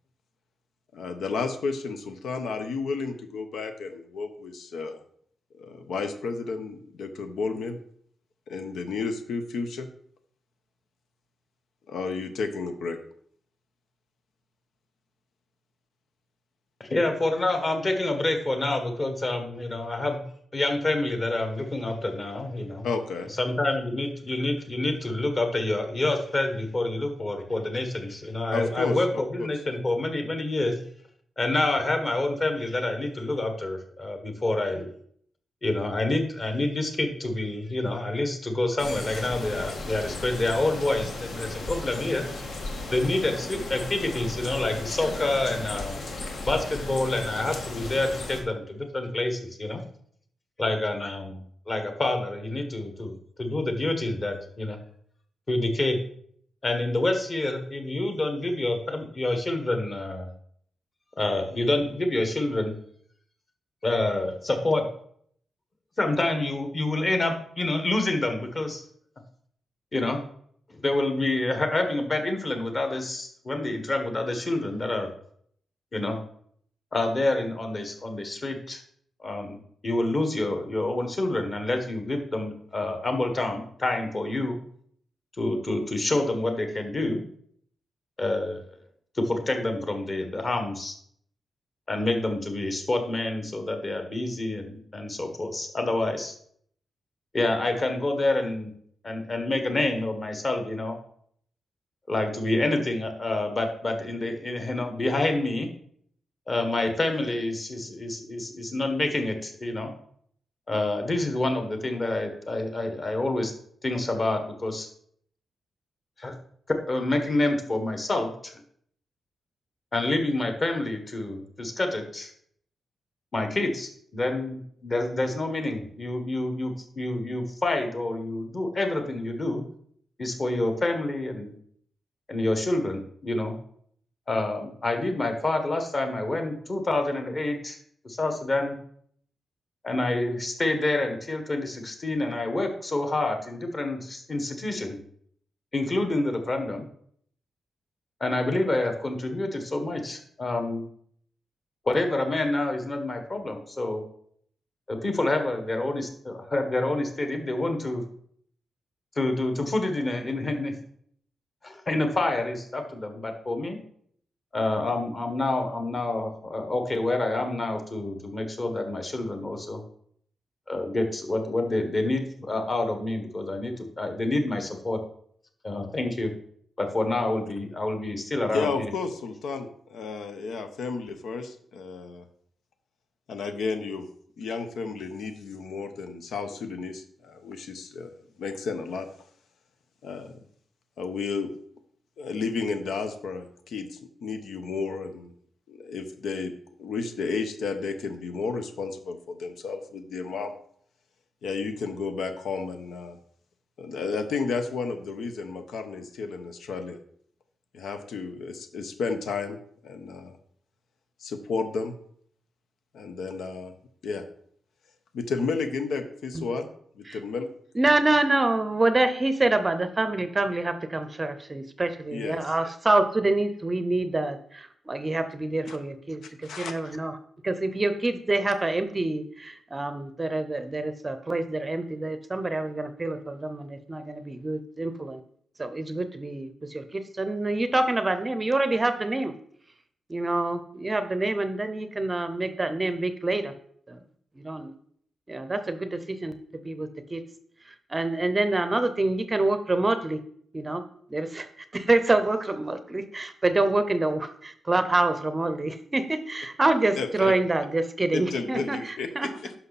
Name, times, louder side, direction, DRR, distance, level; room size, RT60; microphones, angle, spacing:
voice 1, 0.9-5.0 5.5-7.8 8.5-9.9 11.9-13.0 22.8-23.3 28.5-29.5 178.5-182.2 183.3-184.1 184.4-189.1 190.0-190.4 191.0-191.5 192.2-195.3 195.7-196.5 196.8-200.5 201.4-203.2 203.8-207.0 207.7-209.6 209.8-210.4 211.2-211.9 212.9-213.7 214.0-214.2 215.1-216.7 216.9-217.5 222.1-222.5 225.7-225.8 226.2-227.0 257.0-257.3 258.1-259.5, left 4 dB, 85° left, 8 dB, 1.0 m, -32 dB
voice 2, 16.8-20.2 20.5-22.8 23.4-30.8 31.4-34.9 35.6-42.2 42.9-46.0 46.5-49.8 50.6-54.8 55.5-56.0 56.6-60.3 61.2-62.7 63.8-64.8 66.0-68.8 69.9-70.2 70.7-75.1 75.9-76.2 76.9-78.8 79.2-79.6 79.8-84.6 85.4-87.2 88.2-88.6 89.1-90.9 91.9-96.3 97.3-98.7 99.0-101.0 102.1-105.7 106.5-109.9 110.7-113.5 113.8-114.9 116.2-116.3 116.9-118.6 119.9-122.3 123.3-129.6 130.2-131.5 132.3-133.5 134.3-137.8 138.0-138.8 139.8-145.0 145.7-146.8 148.2-150.8 151.8-154.0 154.9-158.0 159.1-160.7 161.6-163.8 164.5-169.8 170.7-175.0 175.6-176.3 176.8-178.9, left 2 dB, 30° left, 5 dB, 1.4 m, -27 dB
sound 1, 38.8-48.4, left 2 dB, 65° left, 1.8 m, -36 dB
voice 3, 217.8-226.2 226.6-227.2 227.4-235.2 235.6-239.3 240.1-243.5 243.9-244.0 244.4-244.7 245.3-246.3 246.6-247.2 247.9-250.2 250.5-250.8 251.1-251.5 251.7-259.3, right 2 dB, 20° right, 10 dB, 0.6 m, -26 dB
11.0 x 5.9 x 4.1 m, 0.63 s
wide cardioid pair, 165°, 0 cm